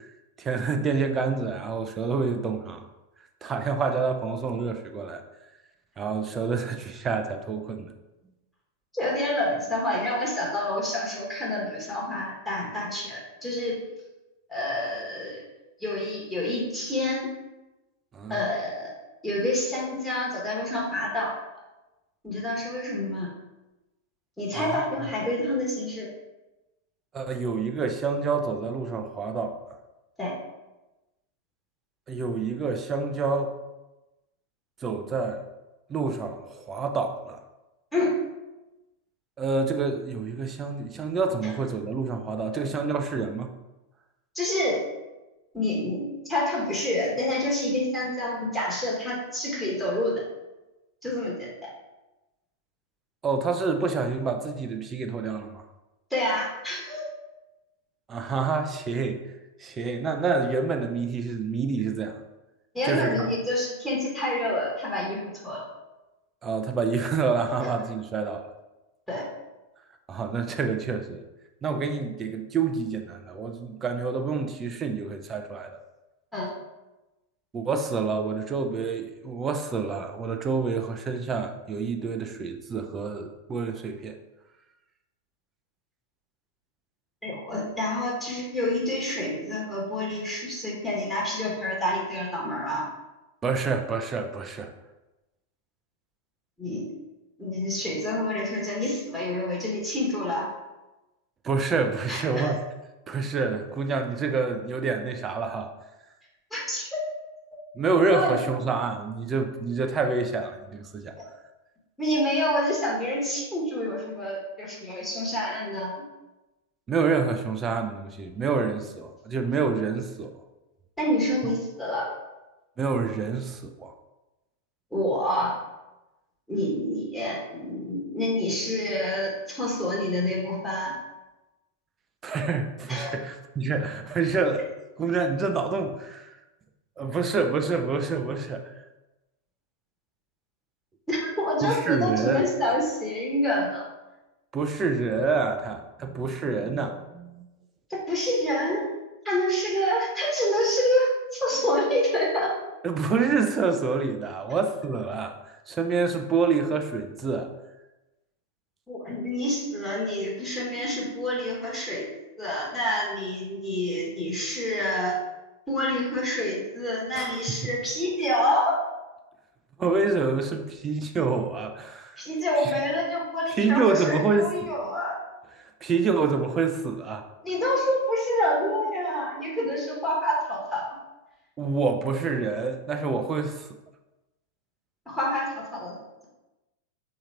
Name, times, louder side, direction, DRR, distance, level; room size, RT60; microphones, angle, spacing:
voice 1, 0.4-2.9 3.4-5.2 6.0-7.9 18.1-18.4 24.5-24.8 27.1-29.8 32.1-33.5 34.8-35.4 35.9-37.4 39.4-43.5 53.2-55.6 58.1-59.2 59.6-62.2 62.8-63.3 66.4-68.5 70.1-71.2 71.6-75.8 77.5-84.2 93.4-94.7 101.4-102.6 103.1-105.7 107.7-111.1 116.9-120.4 122.8-124.0 132.2-136.3 137.0-138.6 141.6-142.4 144.5-147.4 152.8-157.5 167.1-167.6 169.8-172.3 173.6-174.5 175.8-177.3 181.6-183.7, right 4 dB, 20° right, 5 dB, 0.5 m, -27 dB
voice 2, 8.9-13.8 14.5-15.4 15.8-17.3 18.3-18.9 19.2-21.3 22.2-23.3 24.4-26.1 30.2-30.3 37.9-38.3 44.3-44.9 45.5-50.2 51.0-51.7 56.1-57.0 62.7-65.6 69.1-69.3 76.3-76.5 87.2-92.8 96.6-96.9 97.4-100.4 102.1-102.5 106.5-107.0 108.1-108.4 112.0-116.1 121.0-122.1 124.9-125.6 126.5-131.0 132.9-133.1 141.1-143.8 147.9-148.9 149.2-152.6 158.9-162.1 162.4-165.2 165.7-168.8 172.2-175.2 177.4-180.9 185.1-185.9, left 1 dB, 5° left, -5 dB, 1.2 m, -27 dB
3.7 x 3.0 x 4.4 m, 1.0 s
figure-of-eight pair, 90°, 0 cm